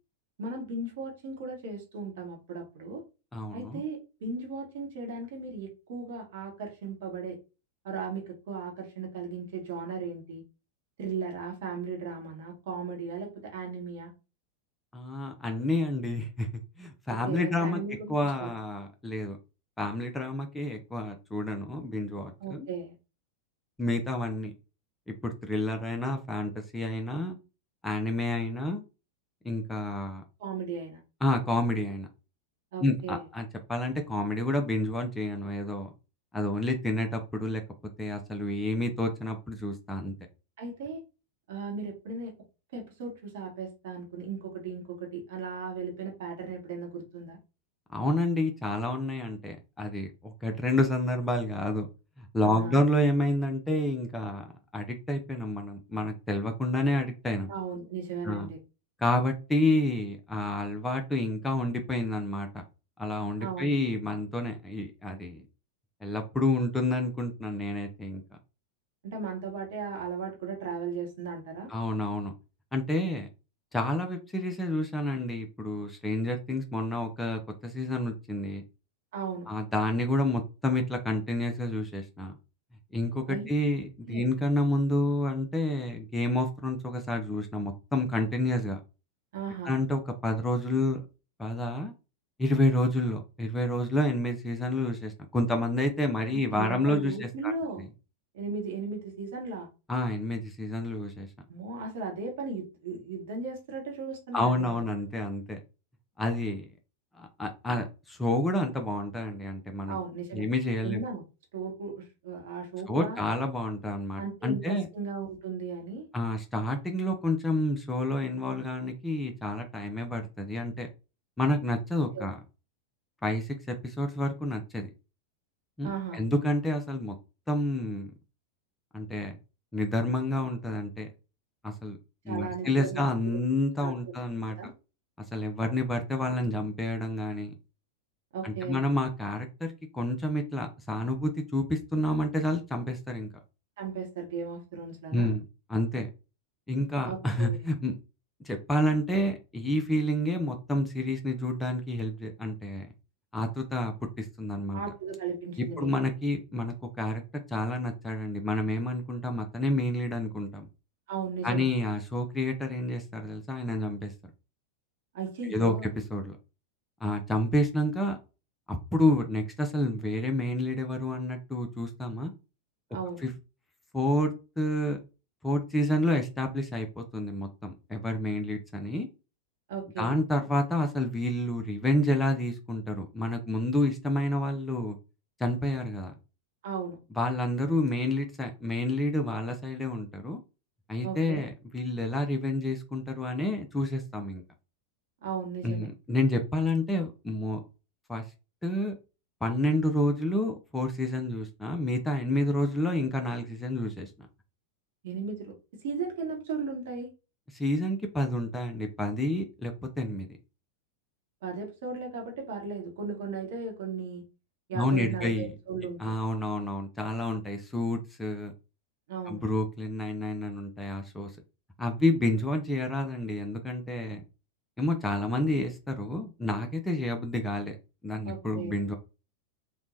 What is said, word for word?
మనం binge watching కూడా చేస్తూ ఉంటాం అప్పుడప్పుడు. అవును. అయితే బింజ్ వాచింగ్ చేయడానికి మీరు ఎక్కువగా ఆకర్షింపబడే రా మీకెక్కువ ఆకర్షణ కలిగించే జోనర్ ఏంటి? థ్రిల్లరా? ఫ్యామిలీ డ్రామానా? కామెడీయా? లేకపోతే యానిమీయా? ఆ! అన్నీ అండి. ఓకే. ఫ్యామిలీ అయితే యానిమీ కూడా డ్రామాకెక్కువ చూస్తారు. లేదు. ఫ్యామిలీ డ్రామాకి ఎక్కువ చూడను బింజ్ వాచ్. ఓకే. మిగతావన్నీ. ఇప్పుడు థ్రిల్లర్ అయినా, ఫ్యాంటసీ అయినా, యానిమే అయినా, ఇంకా కామెడీ అయినా. ఆ! కామెడీ అయినా. హ్మ్. ఓకే. ఆహ్, ఆ! చెప్పాలంటే కామెడీ గూడా బింజ్ వాచ్ చేయను. ఏదో అది ఓన్లీ తినేటప్పుడు, లేకపోతే అసలు ఏమీ తోచనప్పుడు చూస్తా అంతే. అయితే ఆహ్, మీరెప్పుడైనా ఒక్క ఎపిసోడ్ చూసి ఆపేస్తా అనుకుని ఇంకొకటి, ఇంకొకటి అలా వెళ్ళిపోయిన ప్యాటర్న్ ఎప్పుడైనా గుర్తుందా? అవునండి. చాలా ఉన్నాయి అంటే. అది ఒకటి, రెండు సందర్భాలు గాదు. ఆహా! లాక్‌డౌన్‌లో ఏమైందంటే ఇంకా అడిక్ట్ అయిపోయినాం మనం. మనకు తెలవకుండానే అడిక్ట్ అయినాం. అవును. ఆ! నిజమేనండి. కాబట్టి ఆ అలవాటు ఇంకా ఉండిపోయిందనమాట. అలా అవును. ఉండిపోయి మనతోనే ఈ అది ఎల్లప్పుడూ ఉంటుందనుకుంటున్నాను నేనైతే ఇంకా. అంటే మనతో పాటే ఆ అలవాటు కూడా ట్రావెల్ చేస్తుందంటారా? అవునవును. అంటే చాలా వెబ్ సీరీసే జూశానండి. ఇప్పుడు 'స్ట్రేంజర్ థింగ్స్' మొన్న ఒక కొత్త సీజనొచ్చింది. అవును. ఆ! దాన్ని గూడా మొత్తం ఇట్లా కంటిన్యూయస్‌గా జూశేషినా. ఇంకొకటి అయితే దీనికన్నా ముందు అంటే 'గేమ్ ఆఫ్ థ్రోన్స్' ఒకసారి జూశినా మొత్తం కంటిన్యూయస్‌గా. ఆహా! ఎట్లా అంటే ఒక పది రోజులు పదా ఇరవై రోజుల్లో. ఇరవై రోజుల్లో ఎనిమిది సీజన్‌లు జూశేషినా. కొంతమందైతే మరీ అంటే వారంలో ఇరవై రోజుల్లో జూశేస్తారండి. ఎనిమిది, ఎనిమిది సీజన్‌లా? ఆ! ఎనిమిది సీజన్‌లు జూశేషా. అమ్మో! అసలు అదే పని యుద్ యుద్ధం చేస్తున్నట్టే చూస్తున్నారా? అవునవును. అంతే. అంతే. అది అ అ ఆ షో గూడా అంత బావుంటదండి. అంటే మనం అవును. నిజమే. ఏమి చేయలేం. విన్నాను. స్టోర్ కు ఆ షో షో కూడా చాలా బావుంటదనమాట. అంతే అంటే ఇంట్రెస్టింగ్‌గా ఉంటుంది అని. ఆ! స్టార్టింగ్‌లో కొంచెం షోలో ఇన్వాల్వ్ గానికి చాలా టైమే పడతది. అంటే మనకు నచ్చదు. ఒక ఓకే. ఐదు, ఆరు ఎపిసోడ్స్ వరకు నచ్చది. హ్మ్. ఆహా! ఎందుకంటే అసలు మొత్తం అంటే నిధర్మంగా ఉంటదంటే అసలు చాలా మర్సిలెస్‌గా నిద్రమత్తు అంతా ఉన్నట్టు ఉంటదనమాట. చూపిస్తారా? అసలెవరిని పడితే వాళ్ళని చంపేయడం గాని, అంటే ఓకే. మనం ఆ క్యారెక్టర్‌కి కొంచెం ఇట్లా సానుభూతి చూపిస్తున్నామంటే చాలు చంపేస్తారింక. చంపేస్తారు 'గేమ్ ఆఫ్ థ్రోన్స్' లాగా. హ్మ్. అంతే. ఇంకా ఓకే. హ్మ్. చెప్పాలంటే ఈ ఫీలింగే మొత్తం సీరీస్‌ని చూడ్డానికి హెల్ప్ జే అంటే ఆతృత పుట్టిస్తుందనమాట. ఆతృత కల్పించింది ఇప్పుడు మీకు. మనకి మనకో క్యారెక్టర్ చాలా నచ్చాడండి. మనం ఏమనుకుంటాం అతనే మెయిన్ లీడ్ అనుకుంటాం. అవును. కానీ నిజమే. ఆ షో క్రియేటర్ ఏం చేస్తాడో తెలుసా? ఆయనని చంపేస్తాడు. ఏదో అయ్యయ్యో! ఒక ఎపిసోడ్‌లో. ఆ! చంపేసినంక అప్పుడు నెక్స్ట్ అసలు వేరే మెయిన్ లీడ్ ఎవరు అన్నట్టు చూస్తామా? ఒక అవును. ఫిఫ్ ఫోర్త్, ఫోర్త్ సీజన్‌లో ఎస్టాబ్లిష్ అయిపోతుంది మొత్తం. ఎవరు మెయిన్ లీడ్స్ అని. ఓకే. దాని తర్వాత అసలు వీళ్ళు రివెంజ్ ఎలా తీసుకుంటారు? మనకు ముందు ఇష్టమైన వాళ్ళు చనిపోయారు గదా! అవును. వాళ్ళందరూ మెయిన్ లీడ్ సై మెయిన్ లీడ్ వాళ్ళ సైడే ఉంటారు. అయితే ఓకే. వీళ్ళెలా రివెంజ్ జేసుకుంటారు అనే చూసేస్తామింక. అవును. హ్మ్. నిజమే. నేను జెప్పాలంటే మొ ఫస్ట్ పన్నెండు రోజులు నాలుగు సీజన్ జూసినా. మిగతా ఎనిమిది రోజుల్లో ఇంకా నాలుగు సీజన్ జూసేసినా. ఎనిమిది రో సీజన్‌కి ఎన్ని ఎపిసోడ్‌లుంటాయి? సీజన్‌కి పది ఉంటాయండి. పది లేకపోతే ఎనిమిది. పది ఎపిసోడ్‌లే కాబట్టి పర్లేదు. కొన్ని కొన్నయితే కొన్ని అవును. యాభై, ఇరవై నలభై ఆ! ఎపిసోడ్‌లుంటాయి. అవునవునవును. చాలా ఉంటాయి. 'సూట్స్' అవును. 'బ్రూక్లిన్ నైన్ నైన్' అని ఉంటాయి ఆ షోస్. అవి బింజ్ వాచ్ చేయరాదండి. ఎందుకంటే ఏమో చాలామంది జేస్తరు. నాకైతే జేయబుద్ధి గాలే దాన్నెప్పుడు ఓకే. బింజ్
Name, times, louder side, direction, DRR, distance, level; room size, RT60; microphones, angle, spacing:
voice 1, 0.4-3.0 3.5-7.4 7.8-10.4 11.0-14.1 17.2-18.5 22.4-22.9 30.4-31.0 32.7-33.2 40.6-41.0 41.5-42.3 42.7-47.4 52.4-52.8 57.5-58.6 63.4-63.7 69.0-71.7 79.1-79.5 83.3-83.5 84.1-84.3 89.3-89.8 96.5-97.9 98.3-99.7 101.5-104.7 109.9-110.5 110.8-111.2 111.5-113.2 114.2-116.1 122.1-122.3 125.8-126.2 132.3-133.0 133.8-133.9 134.6-134.7 138.3-138.9 143.8-145.3 147.0-147.6 154.7-155.9 161.1-161.7 165.1-165.9 172.9-173.2 179.7-180.2 186.6-187.0 191.0-191.5 195.2-195.9 205.0-207.1 211.4-214.2 214.7-216.1 219.1-219.4 228.2-228.8, right 5 dB, 55° right, 1 dB, 0.9 m, -36 dB
voice 2, 3.3-3.8 14.9-16.5 16.8-17.8 18.1-19.4 19.8-22.7 23.8-24.5 25.2-27.4 27.8-28.8 29.4-30.2 31.2-32.1 32.8-35.9 36.3-37.6 38.0-40.1 47.9-51.9 52.2-54.4 54.7-57.5 58.2-58.5 59.0-62.5 63.0-65.4 66.0-68.2 71.7-72.3 72.7-73.3 73.7-78.6 79.5-82.3 82.9-88.8 89.6-91.0 91.4-91.9 92.4-97.5 99.9-101.3 104.3-105.6 106.2-106.6 107.2-110.0 110.3-111.0 112.9-114.9 116.1-120.9 121.4-122.4 123.2-124.9 125.8-127.2 127.5-128.1 128.9-129.4 129.7-131.1 131.6-132.0 132.3-134.6 135.3-137.5 138.4-143.3 145.1-145.4 145.7-146.1 146.7-148.0 148.5-152.9 153.3-154.8 155.6-157.2 157.5-160.7 161.4-164.1 165.5-165.7 166.1-166.3 167.0-168.2 168.7-172.3 173.2-173.3 173.9-175.0 175.4-179.1 180.0-185.0 185.4-186.1 187.2-190.4 190.9-194.4 195.6-197.6 198.1-198.2 198.6-198.9 199.4-204.1 207.5-210.3 214.7-215.5 216.0-218.5 219.3-221.3 221.8-224.2 224.8-227.8 228.0-228.9, left 1 dB, 10° left, 4 dB, 0.4 m, -29 dB
3.0 x 2.1 x 2.5 m, 0.31 s
figure-of-eight pair, 90°, 0 cm